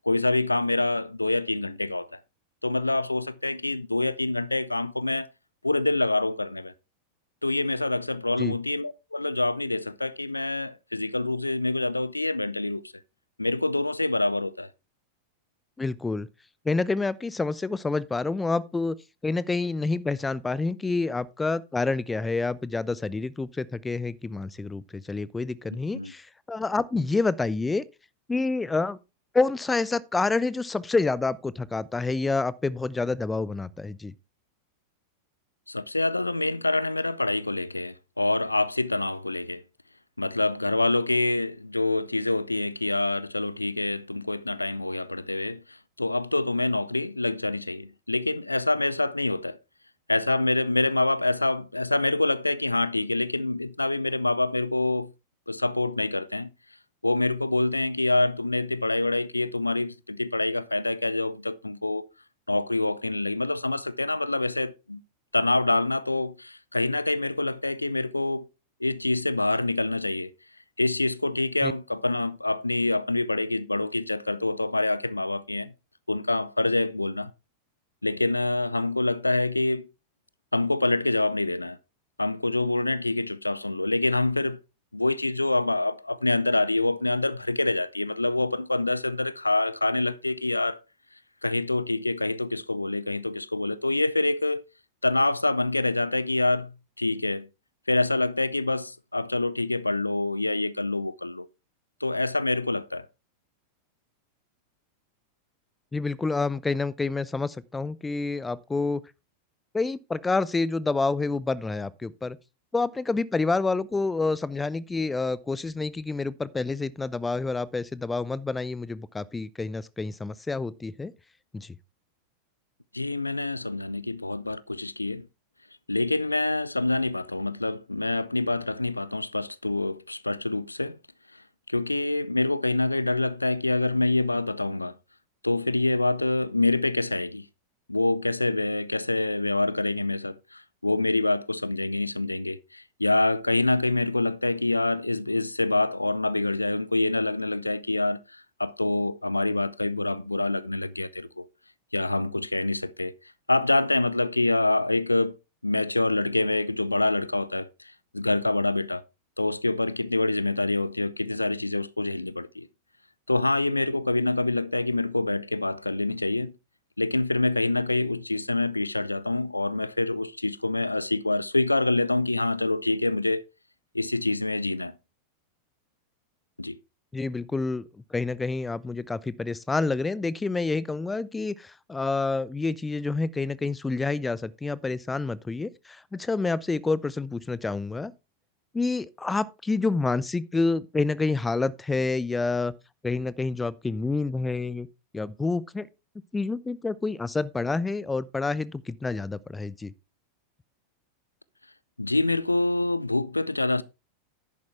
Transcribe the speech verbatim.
कोई-सा भी काम मेरा दो या तीन घंटे का होता है। तो मतलब आप सोच सकते हैं कि दो या तीन घंटे के काम को मैं पूरे दिन लगा रहा हूँ करने में। तो ये मेरे साथ अक्सर प्रॉब्लम जी। होती है, मैं मतलब जवाब नहीं दे सकता कि मैं फ़िज़िकल रूप से मेरे को ज़्यादा होती है या मेंटली रूप से। मेरे को दोनों से ही बराबर होता है। बिल्कुल। कहीं न कहीं मैं आपकी समस्या को समझ पा रहा हूँ। आप कहीं न कहीं नहीं पहचान पा रहे हैं कि आपका कारण क्या है? आप ज़्यादा शारीरिक रूप से थके हैं कि मानसिक रूप से? चलिए कोई दिक्कत नहीं। हुँ। अ, आप ये बताइए कि अ, कौन-सा ऐसा कारण है जो सबसे ज़्यादा आपको थकाता है या आप पे बहुत ज़्यादा दबाव बनाता है? जी। सबसे ज़्यादा तो मेन कारण है मेरा पढ़ाई को लेके और आपसी तनाव को लेके। मतलब घर वालों की जो चीज़ें होती हैं कि यार चलो ठीक है, तुमको इतना टाइम हो गया पढ़ते हुए, तो अब तो तुम्हें नौकरी लग जानी चाहिए। लेकिन ऐसा मेरे साथ नहीं होता है। ऐसा मेरे मेरे माँ-बाप ऐसा ऐसा मेरे को लगता है कि हाँ ठीक है, लेकिन इतना भी मेरे माँ-बाप मेरे को सपोर्ट नहीं करते हैं। वो मेरे को बोलते हैं कि यार तुमने इतनी पढ़ाई-वढ़ाई की है, तुम्हारी इतनी पढ़ाई का फ़ायदा क्या जब तक तुमको नौकरी-वोकरी नहीं लगी। मतलब समझ सकते हैं ना, मतलब ऐसे तनाव डालना तो कहीं न कहीं मेरे को लगता है कि मेरे को इस चीज़ से बाहर निकलना चाहिए। इस चीज़ को ठीक है, जी। अब अपन अपनी अपन भी बड़े की बड़ों की इज़्ज़त करते हो, तो हमारे आखिर माँ-बाप ही हैं, उनका फ़र्ज़ है बोलना। लेकिन अ, हमको लगता है कि हमको पलट के जवाब नहीं देना है। हमको जो बोल रहे हैं ठीक है, चुपचाप सुन लो। लेकिन हम फिर वही चीज़ जो अब अप अपने अंदर आ रही है, वो अपने अंदर भर के रह जाती है। मतलब वो अपन को अंदर से अंदर खा खाने लगती है कि यार कहीं तो ठीक है, कहीं तो किसको बोले, कहीं तो किसको बोले। तो ये फिर एक तनाव-सा बन के रह जाता है कि यार ठीक है। फिर ऐसा लगता है कि बस अब चलो ठीक है, पढ़ लो या ये कर लो, वो कर लो। तो ऐसा मेरे को लगता है। जी, बिल्कुल अम, कहीं न कहीं मैं समझ सकता हूँ कि आपको कई प्रकार से जो दबाव है वो बन रहा है आपके ऊपर। तो आपने कभी परिवार वालों को अ, समझाने की अ, कोशिश नहीं की कि मेरे ऊपर पहले से इतना दबाव है और आप ऐसे दबाव मत बनाइए, मुझे ब काफ़ी कहीं न स कहीं समस्या होती है? जी। जी, मैंने समझाने की बहुत बार कोशिश की है, लेकिन मैं समझा नहीं पाता हूँ। मतलब मैं अपनी बात रख नहीं पाता हूँ स्पष्ट तो स्पष्ट रूप से। क्योंकि मेरे को कहीं न कहीं डर लगता है कि अगर मैं ये बात बताऊँगा, तो फिर ये बात मेरे पे कैसे आएगी? वो कैसे व्य कैसे व्यवहार करेंगे मेरे साथ? वो मेरी बात को समझेंगे, नहीं समझेंगे? या कहीं न कहीं मेरे को लगता है कि यार इस इससे बात और ना बिगड़ जाए, उनको ये ना लगने लग जाए कि यार अब तो हमारी बात का भी बुरा बुरा लगने लग गया तेरे को, या हम कुछ कह नहीं सकते। आप जानते हैं मतलब कि अ, एक मैच्योर लड़के में एक जो बड़ा लड़का होता है, घर का बड़ा बेटा, तो उसके ऊपर कितनी बड़ी ज़िम्मेदारियाँ होती हैं और कितनी सारी चीज़ें उसको झेलनी पड़ती है। तो हाँ, ये मेरे को कभी न कभी लगता है कि मेरे को बैठ के बात कर लेनी चाहिए, लेकिन फिर मैं कहीं न कहीं उस चीज़ से मैं पीछे हट जाता हूँ और मैं फिर उस चीज़ को मैं अस्वीकार स्वीकार कर लेता हूँ कि हाँ, चलो ठीक है, मुझे इसी चीज़ में जीना है। जी। जी, बिल्कुल, कहीं न कहीं आप मुझे काफ़ी परेशान लग रहे हैं। देखिए, मैं यही कहूँगा कि अ, ये चीज़ें जो हैं कहीं न कहीं सुलझाई जा सकती हैं, आप परेशान मत होइए। अच्छा, मैं आपसे एक और प्रश्न पूछना चाहूँगा कि आपकी जो मानसिक कहीं न कहीं हालत है या कहीं न कहीं जो आपकी नींद है या भूख है, इन चीज़ों पे क्या कोई असर पड़ा है और पड़ा है तो कितना ज़्यादा पड़ा है? जी। जी, मेरे को भूख पे तो ज़्यादा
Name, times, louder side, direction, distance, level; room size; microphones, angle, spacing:
voice 1, 0.0-2.2 2.6-5.3 5.6-6.7 7.4-12.9 13.4-14.7 25.9-26.1 35.7-39.6 40.2-49.6 50.1-55.1 55.5-56.5 57.0-62.1 62.5-65.0 65.3-68.5 68.8-70.3 70.8-75.7 76.1-77.3 78.0-79.9 80.5-81.8 82.2-84.6 84.9-90.8 91.4-94.6 95.0-97.5 97.9-101.5 102.0-103.1 122.9-125.3 125.9-131.0 131.7-135.0 135.4-137.5 137.9-151.5 151.9-153.1 153.5-155.4 155.6-157.7 158.1-159.0 159.4-162.7 163.3-166.6 167.0-173.4 173.9-175.0 176.6-176.8 202.0-203.8, left 2 dB, 85° left, 0.5 m, -26 dB
voice 2, 15.8-16.3 16.6-19.0 19.2-27.8 28.3-29.0 29.3-34.1 71.6-71.7 105.9-109.0 109.7-112.4 112.7-121.1 121.5-121.7 177.1-177.8 178.1-188.1 188.7-192.7 193.0-194.9 195.1-195.9 196.3-199.9, left 3 dB, 10° left, 0.6 m, -28 dB
10.5 x 8.6 x 3.4 m
figure-of-eight pair, 90°, 0 cm